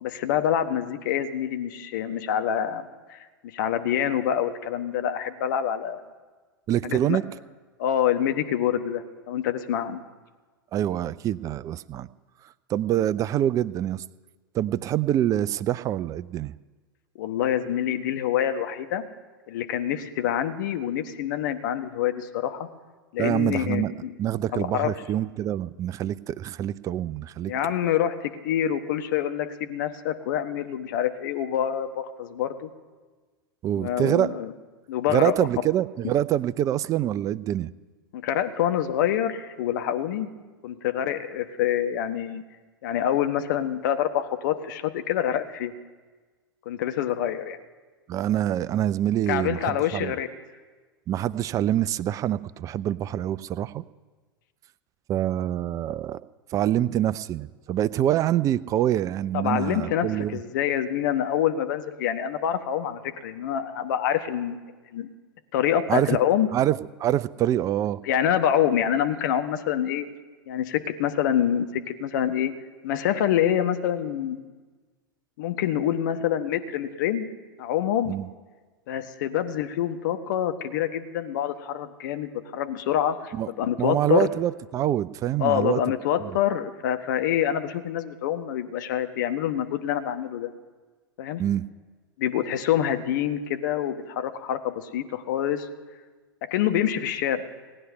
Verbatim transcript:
بس بقى بالعب مزيكا ايه يا زميلي؟ مش مش على مش على بيانو بقى والكلام ده، لا احب العب على حاجه اسمها الكترونيك. اه الميدي كيبورد ده، لو انت تسمع عنه. ايوه اكيد بسمع عنه. طب ده حلو جدا يا اسطى. طب بتحب السباحه ولا ايه الدنيا؟ والله يا زميلي دي الهوايه الوحيده اللي كان نفسي تبقى عندي، ونفسي ان انا يبقى عندي الهوايه دي الصراحه، لا يا عم، لان ده احنا ن- ناخدك ما البحر في بعرفش. يوم كده، نخليك ت- نخليك تعوم، يا نخليك. عم رحت كتير وكل شويه يقول لك سيب نفسك واعمل ومش عارف ايه، وبغطس برضه. وبتغرق؟ ف- غرقت وبغرق قبل كده؟ وخ- غرقت قبل كده اصلا ولا ايه الدنيا؟ غرقت وانا صغير ولحقوني. كنت غارق في يعني يعني اول مثلا ثلاث اربع خطوات في الشاطئ كده غرقت فيه. كنت لسه صغير يعني. انا انا يا زميلي كعبلت على محدش وشي علم غرقت. ما حدش علمني السباحه. انا كنت بحب البحر قوي بصراحه. ف فعلمت نفسي يعني، فبقت هوايه عندي قويه يعني، ان طب علمت انا كل نفسك يوم. ازاي يا زميلي؟ انا اول ما بنزل يعني انا بعرف اعوم على فكره، ان انا ابقى عارف ال- ال- الطريقه بتاعت عارف العوم. عارف عارف الطريقه، اه. يعني انا بعوم، يعني انا ممكن اعوم مثلا ايه، يعني سكه مثلا سكه مثلا ايه مسافه اللي هي مثلا ممكن نقول مثلا متر مترين اعومهم. مم. بس ببذل فيهم طاقه كبيره جدا، بقعد اتحرك جامد، بتحرك بسرعه، ببقى ما هو مع الوقت بقى متوتر. بتتعود، فاهم؟ مع اه ببقى الوقت بتتعود. متوتر. ف... فايه انا بشوف الناس بتعوم ما بيبقاش بيعملوا المجهود اللي انا بعمله ده، فاهم؟ امم. بيبقوا تحسهم هاديين كده وبيتحركوا حركه بسيطه خالص، اكنه بيمشي في الشارع.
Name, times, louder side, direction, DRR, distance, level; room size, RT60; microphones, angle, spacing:
voice 1, 0.0-2.8 3.1-3.3 3.5-6.0 6.8-7.2 7.8-10.0 17.2-19.0 19.5-22.7 23.1-24.1 24.5-24.9 27.5-32.7 33.8-34.5 34.9-35.3 38.1-40.3 40.6-42.4 42.8-45.7 46.7-47.6 49.3-50.3 59.3-64.6 64.9-65.1 65.5-66.5 68.0-70.1 70.5-72.5 72.8-74.4 75.4-77.2 77.6-78.1 78.9-84.3 85.4-90.5 91.2-91.4 92.2-95.7 96.5-97.4, left 10 dB, 55° left, 8 dB, 1.1 m, -26 dB
voice 2, 6.7-7.2 10.7-12.1 12.7-14.0 14.5-16.6 23.2-23.9 24.2-27.5 33.6-34.3 35.1-37.7 48.1-50.1 51.1-53.8 55.1-56.2 56.5-60.4 65.9-66.2 66.5-68.0 78.1-78.3 83.3-83.5 83.8-85.8 86.2-86.3 91.4-91.6, right 12 dB, 30° right, 17 dB, 0.4 m, -25 dB
18.0 x 9.8 x 5.6 m, 1.4 s
figure-of-eight pair, 95°, 12 cm